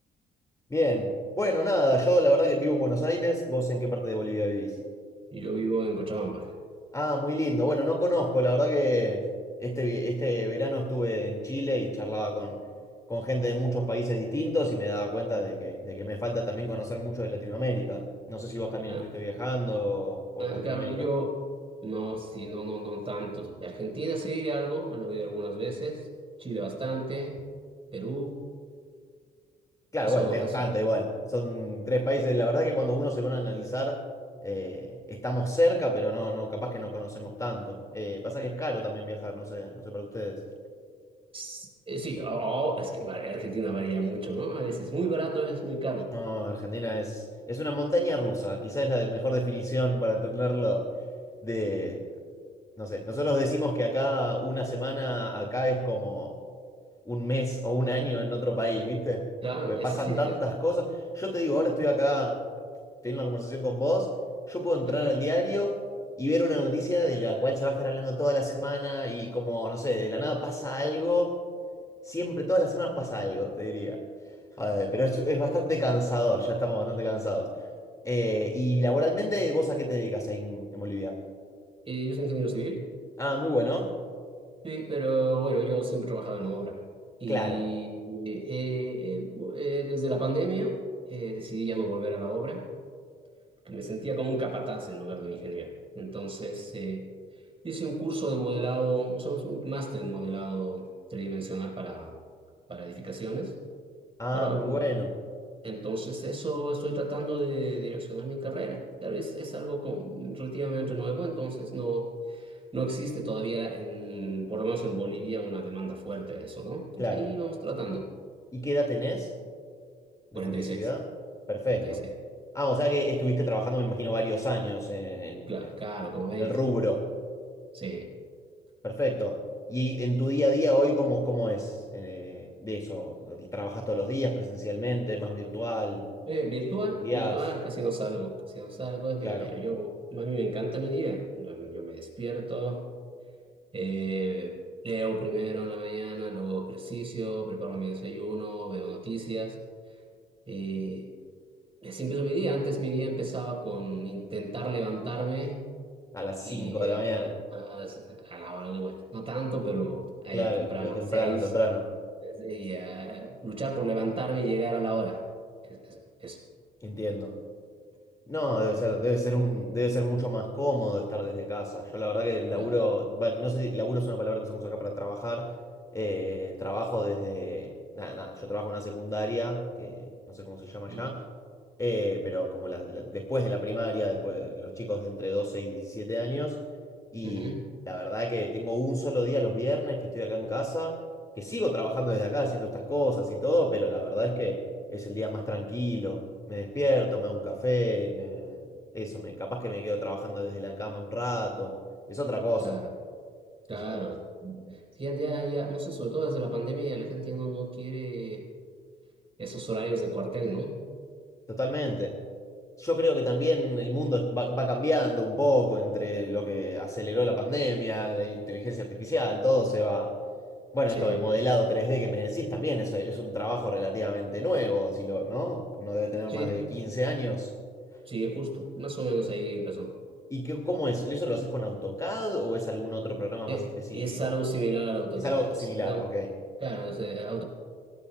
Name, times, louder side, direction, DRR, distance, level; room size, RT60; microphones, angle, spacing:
voice 1, 0.7-4.7 6.9-9.2 9.6-12.6 13.1-20.9 29.9-34.0 34.4-40.4 46.1-50.9 51.4-52.0 52.8-56.3 57.1-59.3 59.7-62.4 63.0-64.1 64.5-65.8 66.2-71.4 72.0-74.0 74.6-77.5 78.0-81.2 83.2-83.9 87.3-87.6 104.2-105.1 117.0-117.3 118.5-119.3 120.3-121.0 121.5-122.0 122.5-125.7 126.3-127.0 128.8-129.4 129.7-136.0 137.0-137.4 139.2-139.5 156.1-157.4 160.3-161.9 166.8-167.3 168.3-175.5 175.9-180.0 180.3-181.2 181.8-186.6 187.1-187.5 187.9-191.0 191.4-194.6 194.9-198.7 198.9-201.7 202.1-202.8 203.7-204.0 211.5-212.1 212.8-220.1 220.7-227.5 230.3-233.6 233.9-234.3 235.2-236.3, equal, 15° left, 1 dB, 2.4 m, -29 dB
voice 2, 5.3-6.5 18.9-19.1 20.4-21.4 21.8-26.1 26.4-27.4 27.9-28.4 30.0-30.6 41.3-46.1 59.4-60.4 64.8-65.2 81.8-82.8 84.6-86.8 87.2-90.8 91.1-92.7 93.6-97.1 97.6-102.1 102.7-103.5 104.3-104.9 105.6-118.1 120.3-120.9 121.7-122.1 125.5-126.6 127.7-128.1 136.3-142.8 143.7-144.6 144.8-149.6 150.5-151.1 151.8-155.6 156.4-157.0 157.5-161.5 162.2-165.2 165.6-166.4 168.7-168.8 172.5-172.7 180.9-181.1 187.2-187.6 202.6-202.9 203.7-208.4 209.4-210.8 220.9-221.2 226.3-226.6 228.1-229.9 233.5-236.0 236.6-237.4, right 2 dB, 25° right, 0 dB, 4.8 m, -32 dB
26.0 x 18.5 x 2.4 m, 2.1 s
hypercardioid pair, 50°, 21 cm